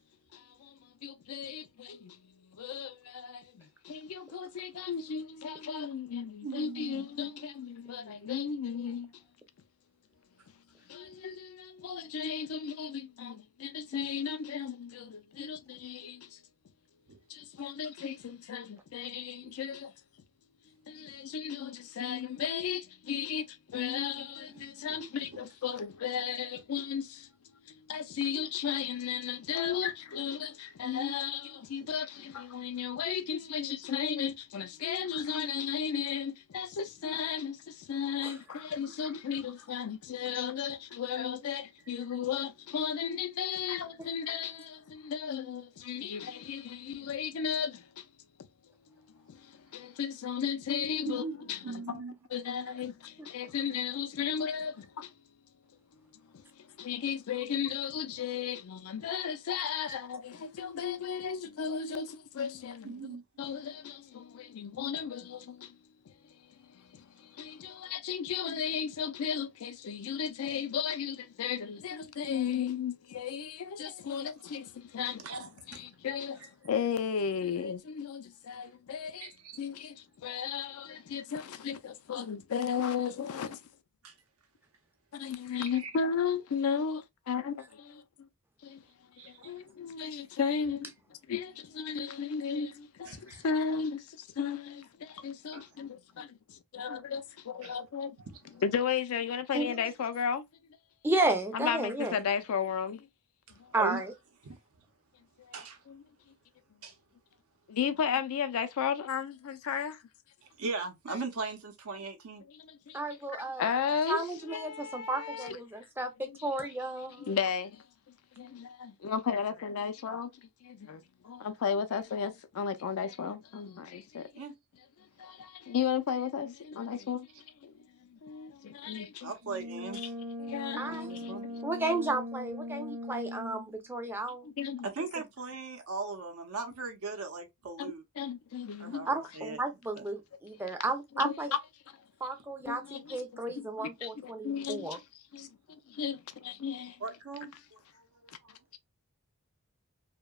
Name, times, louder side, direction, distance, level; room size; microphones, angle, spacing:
voice 1, 0.3-9.1 10.9-16.4 17.3-19.9 20.9-27.3 27.7-48.1 49.3-52.0 52.3-55.1 56.3-65.8 66.1-66.2 66.7-79.3 79.6-83.6 85.1-88.3 88.6-88.8 89.2-90.9 91.3-93.2 93.4-98.2 98.6-100.4 101.5-103.1 103.5-103.7 105.4-105.6 105.9-106.3 107.7-110.0 112.5-113.1 113.6-115.6 116.2-116.5 117.2-117.8 118.4-120.3 120.6-124.3 125.0-127.3 127.6-127.8 128.1-129.3 130.0-130.1 130.4-131.6 134.4-134.9 137.8-139.1 141.2-141.6 142.6-143.2 143.6-145.0 145.3-147.0, left 7 dB, 90° left, 0.4 m, -35 dB
voice 2, 6.4-7.1 17.1-17.2 19.4-19.5 24.9-25.0 25.3-25.4 31.8-32.0 51.0-51.3 51.6-52.1 62.8-63.4 75.2-75.8 76.4-76.5 79.2-79.6 84.0-84.1 85.6-85.9 89.2-89.5 93.0-93.4 95.5-95.6 97.6-97.8 98.3-98.4 103.5-104.0 104.4-104.6 105.5-105.8 106.8-107.0 110.6-112.4 124.3-124.5 129.2-130.1 130.8-131.4 134.8-138.0 138.8-139.6 139.9-140.1 147.0-148.5, right 4 dB, 85° right, 0.6 m, -39 dB
voice 3, 24.6-25.1 38.2-38.3 59.9-60.0 99.5-99.8 101.0-102.2 103.7-104.1 112.9-113.7 114.1-117.3 130.8-131.1 131.6-134.5 139.1-141.5 142.2-145.0, right 2 dB, 10° right, 0.3 m, -33 dB
Brass instrument, 129.4-133.8, left 2 dB, 40° right, 0.7 m, -40 dB
2.7 x 2.1 x 2.2 m
head